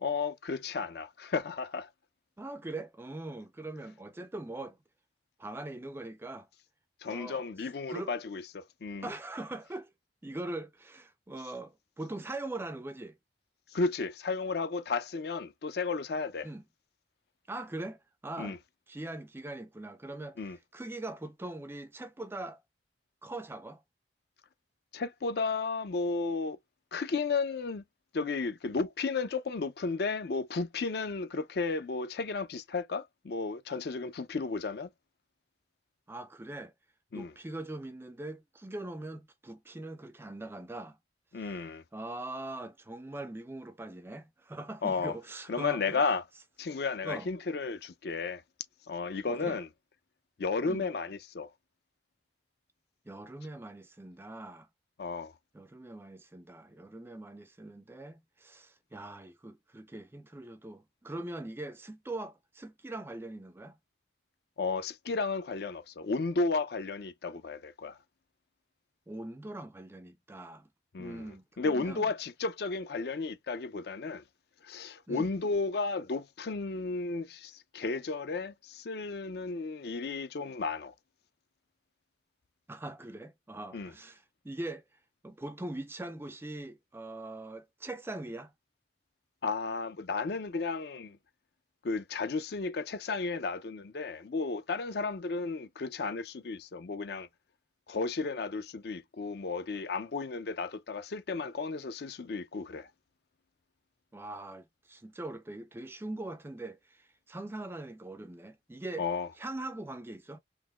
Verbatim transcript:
어, 그렇지 않아. 아, 그래? 어, 그러면 어쨌든 뭐 방 안에 있는 거니까 어, 점점 미궁으로 그 빠지고 있어. 음. 이거를 어, 보통 사용을 하는 거지. 그렇지. 사용을 하고 다 쓰면 또 새 걸로 사야 돼. 음. 아, 그래? 아, 음, 기한 기간이 있구나. 그러면 음. 크기가 보통 우리 책보다 커, 작아? 책보다 뭐 크기는 저기 이렇게 높이는 조금 높은데 뭐 부피는 그렇게 뭐 책이랑 비슷할까? 뭐 전체적인 부피로 보자면. 아, 그래. 음, 높이가 좀 있는데 구겨놓으면 부피는 그렇게 안 나간다. 음. 아, 정말 미궁으로 빠지네. 어, 이거, 그러면 어, 내가 친구야 내가 어, 힌트를 줄게. 어, 오케이. 이거는 음. 여름에 많이 써. 여름에 많이 쓴다. 어, 여름에 많이 쓴다. 여름에 많이 쓰는데, 야, 이거 그렇게 힌트를 줘도. 그러면 이게 습도와, 습기랑 관련이 있는 거야? 어, 습기랑은 관련 없어. 온도와 관련이 있다고 봐야 될 거야. 온도랑 관련이 있다. 음, 음, 근데 그러면, 온도와 직접적인 관련이 있다기보다는 음, 온도가 높은 계절에 쓰는 일이 좀 많어. 아, 그래? 아, 음, 이게 보통 위치한 곳이, 어, 책상 위야? 아, 뭐 나는 그냥 그 자주 쓰니까 책상 위에 놔두는데 뭐 다른 사람들은 그렇지 않을 수도 있어. 뭐 그냥 거실에 놔둘 수도 있고 뭐 어디 안 보이는데 놔뒀다가 쓸 때만 꺼내서 쓸 수도 있고 그래. 와, 진짜 어렵다. 이거 되게 쉬운 것 같은데 상상을 하니까 어렵네. 이게 어, 향하고 관계 있어?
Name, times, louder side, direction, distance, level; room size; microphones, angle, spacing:
voice 1, 0.0-1.9 7.0-9.1 13.7-16.5 18.4-18.6 20.4-20.6 24.9-26.6 26.9-27.8 28.1-34.9 37.1-37.3 41.3-41.8 44.8-45.2 45.5-46.2 46.6-48.4 48.9-49.7 50.4-51.5 55.0-55.3 64.6-68.0 70.9-74.2 74.6-80.9 83.7-83.9 89.4-91.2 91.8-97.3 97.9-102.9 109.0-109.3, left 4 dB, 55° left, 0.4 m, -33 dB
voice 2, 2.4-4.8 5.4-6.5 7.1-7.4 7.9-8.1 9.0-9.9 10.2-13.2 16.4-16.6 17.5-18.6 18.9-20.4 20.7-22.6 23.2-23.8 36.1-36.7 37.1-41.0 41.9-46.0 47.0-47.3 49.2-49.6 50.7-50.9 53.1-54.7 55.5-63.8 69.1-70.7 71.0-72.1 75.1-75.3 82.7-84.8 85.2-88.5 104.1-109.0 109.4-110.4, right 2 dB, 10° right, 0.3 m, -42 dB
3.9 x 2.9 x 2.3 m
head